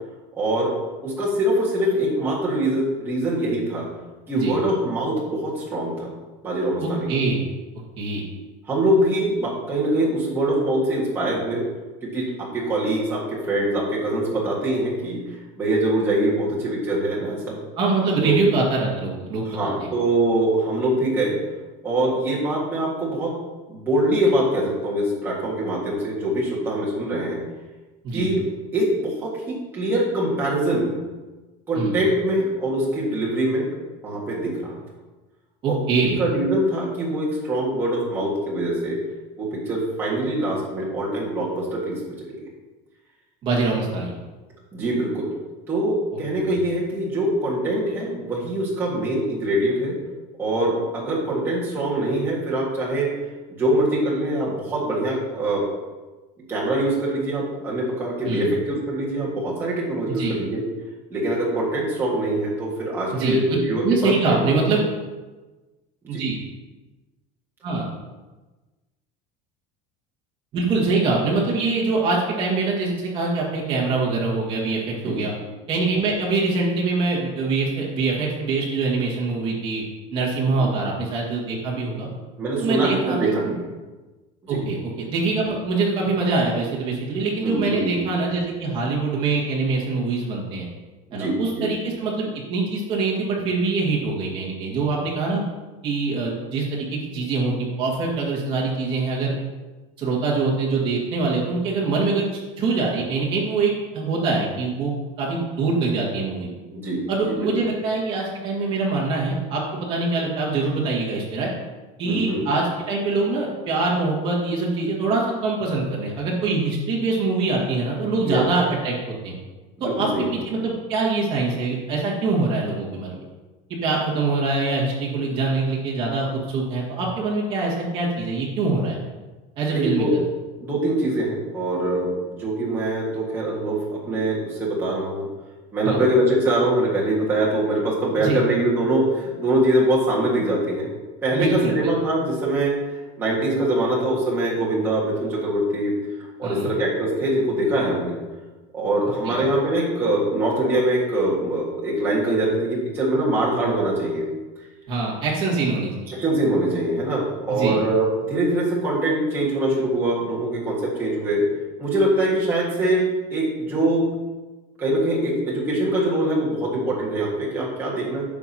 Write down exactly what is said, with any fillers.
और उसका सिर्फ़ और सिर्फ़ एकमात्र रीज़न रीज़न यही था कि जी। वर्ड ऑफ माउथ बहुत स्ट्रॉन्ग था बाजीराव मस्तानी ओके, का। ओके। हम लोग भी ब कहीं न कहीं उस वर्ड ऑफ माउथ से इंस्पायर हुए, क्योंकि आपके कॉलीग्स, आपके फ्रेंड्स, आपके कज़िन्स बताते ही हैं कि भैया ज़रूर जाइए, बहुत अच्छी पिक्चर है, ऐसा। हाँ, मतलब तो रिव्यू तो आता रहता है, लोग लोग हाँ, बताते हैं। तो हम लोग भी गए और ये बात मैं आपको बहुत बोल्डली ये बात कह सकता हूँ इस प्लेटफ़ॉर्म के माध्यम से, जो भी श्रोता हमें सुन रहे हैं, जी। कि एक बहुत ही क्लियर कंपैरिज़न हुँ, कंटेंट में और उसकी डिलीवरी में वहाँ पे दिख रहा था। और ओके। उसी का रीज़न था कि वो एक स्ट्रॉन्ग वर्ड ऑफ माउथ की वज़ह से वो पिक्चर फाइनली लास्ट में ऑल टाइम ब्लॉकबस्टर की लिस्ट में चली गई। बाजीराव मस्तानी। जी, बिल्कुल। तो कहने का ओके। ये है कि जो कंटेंट है वही उसका मेन इंग्रीडिएंट है, और अगर कंटेंट स्ट्रॉन्ग नहीं है फिर आप चाहे जो मर्ज़ी कर लें, आप बहुत बढ़िया अ, कैमरा यूज़ कर लीजिए, आप अन्य प्रकार के हुँ, वीएफएक्स यूज़ कर लीजिए, आप बहुत सारी टेक्नोलॉजी यूज़ कर जी, लीजिए, लेकिन अगर कंटेंट स्ट्रॉन्ग नहीं है तो फिर आज जी। के ये रिव्यूअर ये के सही पास कहा आपने मतलब जी। जी, हाँ। बिल्कुल सही कहा आपने। मतलब ये जो आज के टाइम में ना जैसे कहा कि आपने कैमरा वगैरह हो गया, वीएफएक्स हो गया। कहीं न कहीं मैं अभी रिसेंटली में मैं वीएफ वीएफएक्स बेस्ड जो एनिमेशन मूवी थी, नरसिम्हा अवतार आपने शायद देखा भी होगा। मैंने तो मैं सुना है देख पर रहा था देखा नहीं है। जी। Okay, okay. देखिएगा म मुझे तो काफ़ी मज़ा आया वैसे तो बेसिकली लेकिन जो हुँ, मैंने हुँ। देखा ना जैसे कि हॉलीवुड में एक एनिमेशन मूवीज़ बनते हैं, है ना? जी, उस तरीके से मतलब इतनी चीज़ तो नहीं थी बट फिर भी ये हिट हो गई कहीं न कहीं। जो आपने कहा ना कि अ, जिस तरीके की चीज़ें हों कि परफेक्ट अगर सारी चीज़ें हैं, अगर श्रोता जो होते हैं, जो देखने वाले होते हैं, उनके अगर मन में अगर छ छू जा रही है कहीं न कहीं, तो वो एक होता है कि वो काफ़ी दूर तक जाती है मूवी। जी, और जी, मुझे बिल्कुल। लगता है कि आज के टाइम में मेरा मानना है, आपको पता नहीं क्या लगता है, आप ज़रूर बताइएगा इस पे राय, हुँ, कि हुँ। आज के टाइम पे लोग ना प्यार-मोहब्बत ये सब चीज़ें थोड़ा-सा कम पसंद कर रहे हैं। अगर कोई हिस्ट्री बेस्ड मूवी आती है ना, तो लोग यस, ज़्यादा यस। अट्रैक्ट होते हैं। तो बिल्कुल सही आपके कहा। पीछे मतलब क्या ये साइंस है? ऐसा क्यों हो रहा है लोगों के मन में? कि प्यार खत्म हो रहा है या हिस्ट्री को ले जानने के लेके ज़्यादा उत्सुक हैं? तो आपके मन में क्या ऐसा क्या चीज़ है? ये क्यों हो रहा है? एज़ अ देखिए, फ़िल्म दो मेकर? दो तीन चीज़ें हैं, और जो कि मैं तो ख़ैर अनुभव अपने उससे बता रहा हूँ। मैं हाँ। नब्बे के दशक से आ रहा हूँ, मैंने पहले ही बताया, तो मेरे पास कंपेयर जी। करने के लिए दोनों दोनों चीज़ें बहुत सामने दिख जाती हैं। पहले का बिल्कुल, सिनेमा बिल्कुल। था जिस समय नाइंटीज़ का ज़माना था, उस समय गोविंदा, मिथुन चक्रवर्ती और इस हाँ, तरह के एक्टर्स थे जिनको देखा है हमने। और ओके। हमारे यहाँ पे ना एक नॉर्थ इंडिया में एक अ, एक लाइन कही जाती थी कि पिक्चर में ना मार-धाड़ होना चाहिए। हाँ, एक्शन सीन होनी चाहिए। एक्शन सीन होने चाहिए, है ना? जी। और धीरे-धीरे से कंटेंट चेंज होना शुरू हुआ, लोगों के कॉन्सेप्ट चेंज हुए। मुझे लगता है कि शायद से एक जो कहीं न कहीं एक एजुकेशन का जो रोल है वो बहुत इम्पोर्टेंट है यहाँ पे, कि आप क्या देखना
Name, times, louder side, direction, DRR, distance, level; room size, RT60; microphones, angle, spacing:
voice 1, 0.3-0.7 1.0-3.8 4.3-6.1 6.4-7.1 8.7-11.6 12.0-15.2 15.5-17.6 18.2-18.4 19.5-21.4 21.8-23.3 23.7-27.4 28.1-28.4 28.7-30.9 31.7-33.7 34.0-34.7 35.7-35.8 36.0-39.0 39.4-42.0 42.3-42.4 44.7-45.3 45.7-50.0 50.4-53.1 53.6-55.6 56.5-60.6 61.1-64.5 66.1-66.2 75.0-75.2 82.4-83.6 84.5-84.6 87.4-88.1 91.1-91.7 106.7-107.5 112.0-112.4 118.2-118.5 120.1-120.4 129.7-130.1 130.6-132.1 132.4-135.3 135.7-140.9 141.2-142.8 143.2-145.9 146.4-148.1 148.7-154.2 156.1-161.5 161.8-163.0 163.3-164.0 164.8-168.2, right 1 dB, 10° right, -6 dB, 1.6 m, -23 dB
voice 2, 6.8-7.4 8.0-8.2 17.8-19.9 28.0-28.3 31.7-31.9 35.6-36.2 43.4-44.1 46.4-46.6 58.3-58.5 60.1-60.4 63.1-63.4 63.8-64.8 66.1-66.4 67.6-67.9 70.5-75.3 75.7-79.8 80.1-82.1 82.6-83.6 84.5-90.7 91.1-95.4 95.8-99.3 100.0-102.3 102.6-106.5 107.1-111.5 112.0-119.0 119.2-119.4 120.0-123.2 123.8-129.0 129.6-130.1 135.8-136.0 138.2-138.4 141.3-141.9 146.4-146.7 149.3-149.5 154.9-155.9 157.5-157.8, right 3 dB, 25° right, -4 dB, 1.8 m, -24 dB
9.7 x 5.8 x 2.8 m, 1.2 s
cardioid pair, 180°, 18 cm